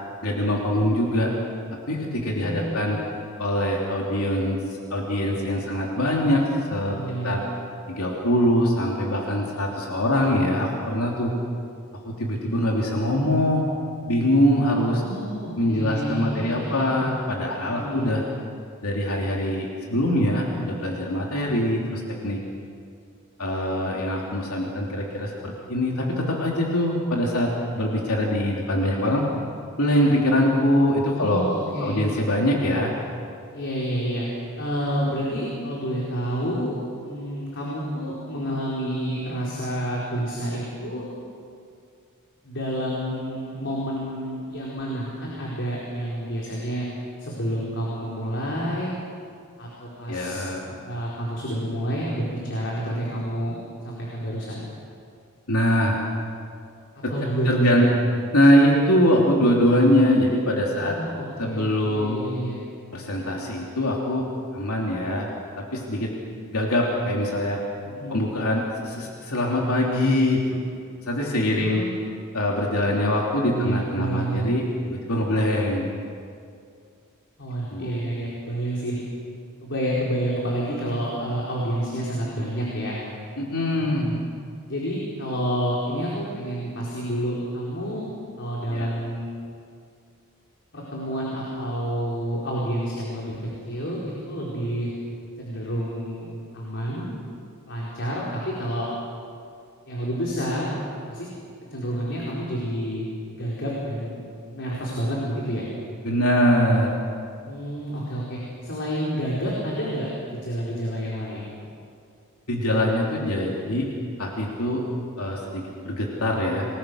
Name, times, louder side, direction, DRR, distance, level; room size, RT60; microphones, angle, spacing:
voice 1, 0.2-1.3 1.9-3.0 3.4-7.0 7.2-7.4 7.9-11.3 12.0-13.7 14.1-15.0 15.6-18.2 18.8-22.4 23.4-29.2 29.8-31.5 31.8-32.9 50.1-50.7 55.5-56.0 57.0-57.1 57.5-57.9 58.3-61.0 61.4-62.2 62.9-64.3 64.5-65.3 65.6-66.1 66.5-67.6 68.1-70.6 71.1-71.8 72.3-75.9 77.7-78.0 83.4-84.1 88.7-88.9 106.0-106.9 112.5-113.9 114.2-114.8 115.2-116.6, left 1 dB, 75° left, -2 dB, 3.2 m, -23 dB
voice 2, 2.3-2.9 6.9-7.4 15.0-17.0 17.6-18.2 31.1-32.0 33.5-34.3 34.6-36.7 37.0-41.0 42.4-46.9 47.2-48.9 49.6-50.4 50.8-53.6 53.8-54.6 57.0-57.9 60.8-62.6 67.8-68.3 71.5-71.9 73.5-74.6 77.4-79.0 79.6-83.0 83.8-84.2 84.7-89.3 90.7-95.0 95.4-96.3 96.5-97.1 97.7-98.8 99.9-100.8 101.1-101.3 101.7-103.1 103.3-104.2 104.5-105.7 107.4-111.5, right 1 dB, 55° left, -5 dB, 4.6 m, -29 dB
28.5 x 21.0 x 6.5 m, 2.3 s
head